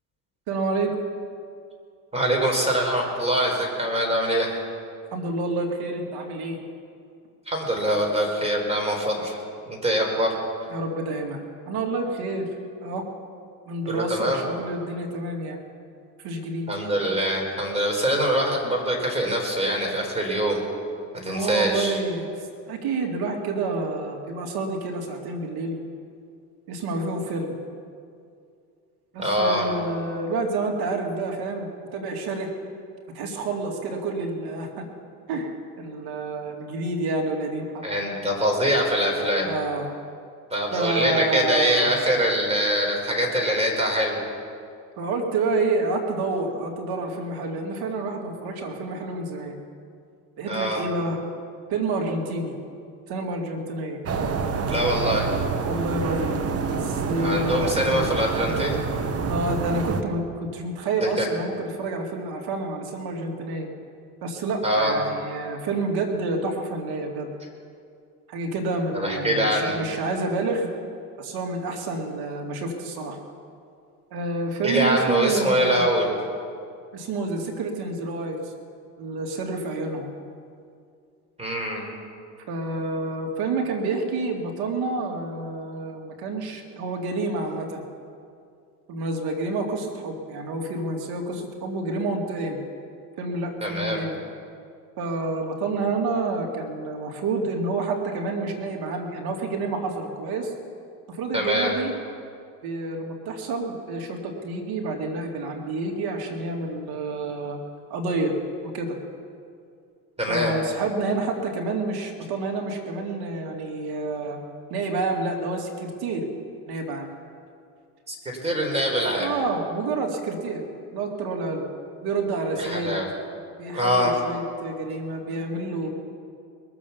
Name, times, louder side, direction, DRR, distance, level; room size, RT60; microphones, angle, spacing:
voice 1, 0.5-1.0 5.1-6.6 10.7-12.5 12.8-13.0 13.7-15.6 16.2-16.7 21.2-22.3 22.7-25.8 26.7-27.5 29.1-32.5 33.1-34.9 35.3-37.8 39.4-39.9 40.7-42.0 45.0-49.6 50.4-51.2 51.7-52.5 53.1-54.0 55.6-56.4 56.7-58.1 58.4-58.8 59.2-63.7 64.2-67.3 68.3-70.7 71.2-73.2 74.1-75.9 76.9-78.5 79.0-80.1 82.5-87.8 88.9-92.6 93.2-94.2 95.0-100.5 101.1-101.9 102.6-107.6 107.9-108.3 108.6-109.0 110.3-114.4 114.7-116.2 116.7-117.1 119.2-120.6 120.9-121.7 122.0-123.0 123.6-125.9, right 3 dB, 60° right, 2 dB, 2.5 m, -28 dB
voice 2, 2.1-4.6 7.5-9.4 9.7-10.4 13.9-14.4 16.7-20.6 21.1-22.0 29.2-29.7 37.8-39.5 40.5-44.2 50.5-50.8 54.7-55.3 57.2-58.8 61.2-61.3 64.6-65.0 68.9-69.8 74.6-76.1 81.4-81.9 93.6-94.0 101.3-101.7 110.2-110.6 118.1-118.2 118.4-119.3 122.6-123.1 123.7-124.1, equal, 15° right, 0 dB, 4.3 m, -24 dB
sound 1, 54.1-60.0, right 5 dB, 35° right, 1.2 m, -27 dB
21.5 x 7.4 x 7.2 m, 2.3 s
supercardioid pair, 85°, 43 cm